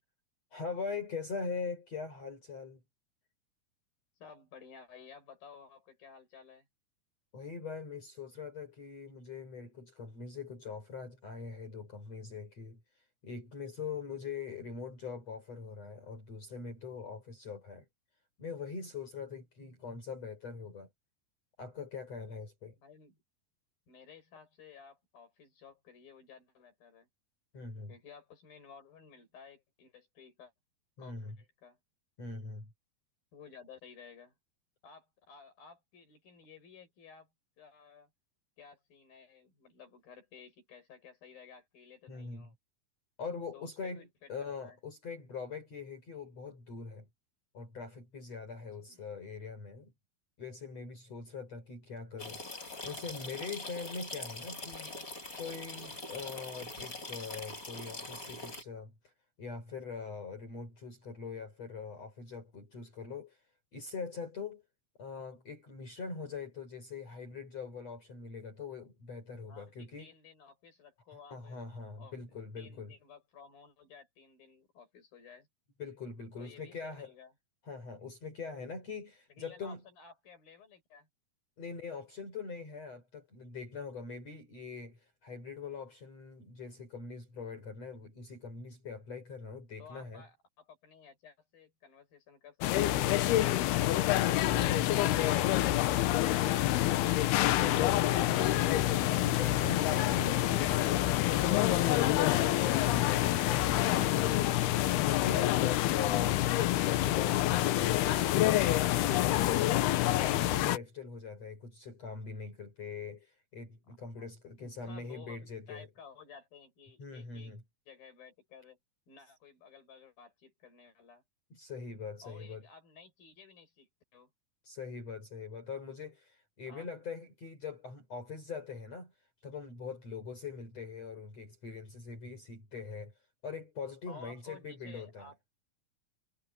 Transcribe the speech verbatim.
हाँ भाई, कैसा है? क्या हाल चाल? सब बढ़िया भाई। आप बताओ, आपका क्या हाल चाल है? वही भाई, मैं सोच रहा था कि मुझे मेरे कुछ कंपनी से कुछ ऑफर आज आए हैं। दो कंपनी से कि एक में तो मुझे रिमोट जॉब ऑफर हो रहा है और दूसरे में तो ऑफिस जॉब है। मैं वही सोच रहा था कि कौन सा बेहतर होगा। आपका क्या कहना है उस पर? भाई, मेरे हिसाब से आप ऑफिस जॉब करिए, वो ज़्यादा बेहतर है। हम्म हम्म क्योंकि आपको उसमें इन्वॉल्वमेंट मिलता है एक इंडस्ट्री का, हम्म कॉर्पोरेट का। हम्म हम्म तो वो ज़्यादा सही रहेगा। आप आ, आपकी लेकिन ये भी है कि आप आ, क्या सीन है, मतलब घर पे कि कैसा क्या सही रहेगा, अकेले तो हम्म नहीं हम्म। हो। और वो तो उस उसका पे भी एक डिपेंड करता है। अ, उसका एक ड्रॉबैक ये है कि वो बहुत दूर है और ट्रैफिक भी ज्यादा है उस एरिया में। वैसे मैं भी सोच रहा था कि क्या करूं। वैसे मेरे ख्याल में क्या है ना कि कोई अ, एक अ, कोई ऑफिस से कुछ अ, या फिर रिमोट चूज कर लो या फिर ऑफिस जॉब चूज कर लो। इससे अच्छा तो अ, एक मिश्रण हो जाए, तो जैसे हाइब्रिड जॉब वाला ऑप्शन मिलेगा तो वो बेहतर होगा, हाँ, कि क्योंकि तीन दिन ऑफिस रखो हाँ आप, हाँ हाँ, और बिल्कुल तीन बिल्कुल। दिन वर्क फ्रॉम होम हो जाए, तीन दिन ऑफिस हो जाए। बिल्कुल बिल्कुल, तो ये उसमें भी क्या सही है। रहेगा। हाँ हाँ, उसमें क्या है ना कि लेकिन जब ये तुम ऑप्शन आपके अवेलेबल है क्या? नहीं नहीं, ऑप्शन तो नहीं है अब तक, देखना होगा मे बी। ये हाइब्रिड वाला ऑप्शन जैसे कंपनीज प्रोवाइड करना है, वो- इसी कंपनीज पे अप्लाई कर रहा हूँ, तो देखना आप है। आप अपने एचआर से कन्वर्सेशन कर सकते हैं। लाइफस्टाइल हो जाता है, कुछ काम भी नहीं करते, एक कंप्यूटर के सामने सब ही बैठ बोर जाते हैं। टाइप का हो जाते हैं कि हम्म एक हम्म एक हम्म जगह बैठ कर, ना कोई अगल बगल बातचीत करने वाला। सही बात और सही एक बात। आप नई चीजें भी नहीं सीखते हो। सही बात सही बात। और मुझे ये भी आप लगता है कि जब हम ऑफिस जाते हैं ना, तब हम बहुत लोगों से मिलते हैं और उनके एक्सपीरियंसेस से भी सीखते हैं और एक पॉजिटिव और आपको माइंडसेट भी बिल्ड जैसे होता है। आप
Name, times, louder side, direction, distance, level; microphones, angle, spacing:
voice 1, 0.5-2.8 7.3-17.9 18.4-20.9 21.6-22.8 27.5-27.9 31.0-31.4 32.2-32.7 42.1-42.5 43.2-47.1 47.5-49.9 50.4-59.1 59.4-64.6 65.0-70.1 71.3-72.9 75.8-77.1 77.7-79.8 81.6-90.2 97.4-115.9 117.0-117.6 121.5-122.6 124.6-133.1 133.4-135.3, left 5 dB, 40° left, 7.0 m, -42 dB
voice 2, 4.2-6.7 22.8-23.2 23.9-27.1 27.9-30.5 31.0-31.8 33.3-34.4 34.8-37.3 37.6-38.1 38.6-42.5 43.5-44.8 48.9-49.0 69.5-71.6 72.0-75.5 76.4-77.3 79.3-81.1 89.8-94.2 114.2-114.3 114.6-117.6 117.9-118.8 119.1-121.2 122.2-124.3 126.7-127.0 134.1-135.4, left 6 dB, 65° left, 8.8 m, -55 dB
sound 1, 52.2-58.6, left 2 dB, 20° left, 5.9 m, -43 dB
sound 2, 92.6-110.8, left 14 dB, 90° left, 3.0 m, -27 dB
omnidirectional pair, 4.4 m